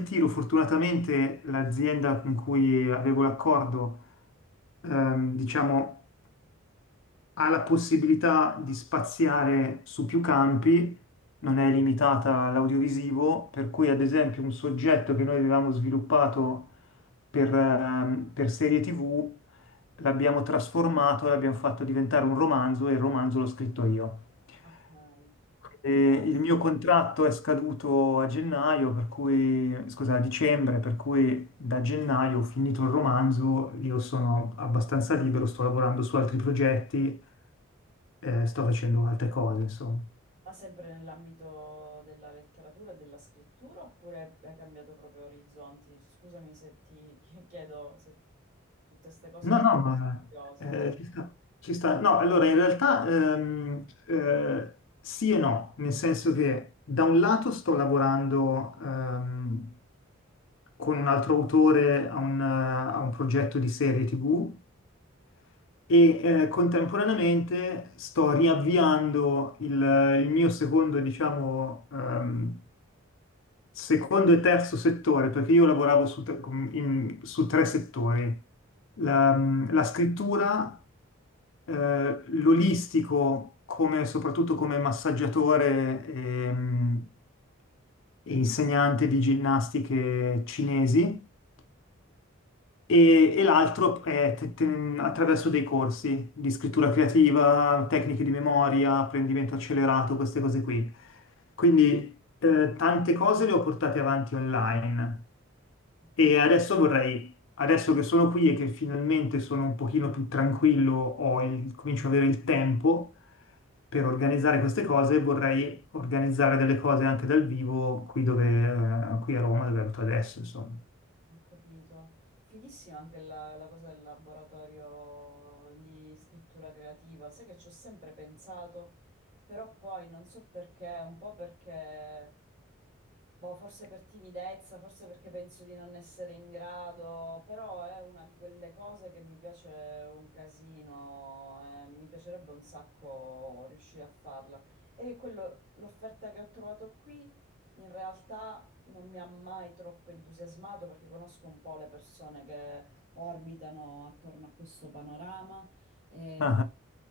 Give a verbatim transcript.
Tiro, fortunatamente l'azienda con cui avevo l'accordo, ehm, diciamo, ha la possibilità di spaziare su più campi, non è limitata all'audiovisivo, per cui ad esempio un soggetto che noi avevamo sviluppato per, ehm, per serie T V l'abbiamo trasformato e l'abbiamo fatto diventare un romanzo e il romanzo l'ho scritto io. E il mio contratto è scaduto a gennaio, per cui, scusa, a dicembre, per cui da gennaio ho finito il romanzo, io sono abbastanza libero, sto lavorando su altri progetti, eh, sto facendo altre cose, insomma. Ma sempre nell'ambito della letteratura e della scrittura, oppure hai cambiato proprio orizzonti? Scusami se ti chiedo se tutte queste cose No, sono no, ma curiose. eh, ci sta, ci sta. No, allora in realtà ehm, eh, sì e no, nel senso che da un lato sto lavorando ehm, con un altro autore a un, a un progetto di serie T V e eh, contemporaneamente sto riavviando il, il mio secondo, diciamo, ehm, secondo e terzo settore, perché io lavoravo su, tre in- su tre settori. La, la scrittura, eh, l'olistico, come, soprattutto come massaggiatore e, e insegnante di ginnastiche cinesi, e, e l'altro è te- te- attraverso dei corsi di scrittura creativa, tecniche di memoria, apprendimento accelerato, queste cose qui. Quindi eh, tante cose le ho portate avanti online e adesso vorrei, adesso che sono qui e che finalmente sono un pochino più tranquillo, ho il- comincio ad avere il tempo per organizzare queste cose, vorrei organizzare delle cose anche dal vivo qui dove, eh, qui a Roma, dove abito adesso, insomma. Ho capito. Fighissima anche la, la cosa del laboratorio di scrittura creativa. Sai che ci ho sempre pensato, però poi non so perché, un po' perché, boh, forse per timidezza, forse perché penso di non essere in grado, però è una di quelle cose che mi piace un casino, e mi piacerebbe un sacco riuscire a farla. E quello, l'offerta che ho trovato qui in realtà non mi ha mai troppo entusiasmato perché conosco un po' le persone che orbitano attorno a questo panorama e Ah,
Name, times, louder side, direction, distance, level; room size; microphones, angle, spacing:
voice 1, 0.0-4.0 4.8-6.0 7.4-11.0 11.4-16.7 17.3-19.4 20.0-24.2 25.8-37.2 38.2-40.0 49.4-50.2 50.6-51.3 51.6-54.7 55.1-59.7 60.8-64.6 65.9-72.6 73.8-78.4 79.0-80.8 81.7-87.1 88.3-91.2 92.9-100.9 101.6-102.1 102.4-105.2 106.2-107.3 107.6-113.1 113.9-120.8 156.4-156.6, left 3 dB, 65° left, 0.5 m, -25 dB
voice 2, 24.6-25.3 25.9-26.3 26.6-26.7 40.4-48.2 48.9-49.6 50.3-50.7 106.0-106.1 121.3-122.2 122.5-128.9 129.5-132.3 133.4-147.4 147.8-155.7 156.1-156.6, equal, 35° right, 2.5 m, -46 dB
4.4 x 2.8 x 2.8 m
head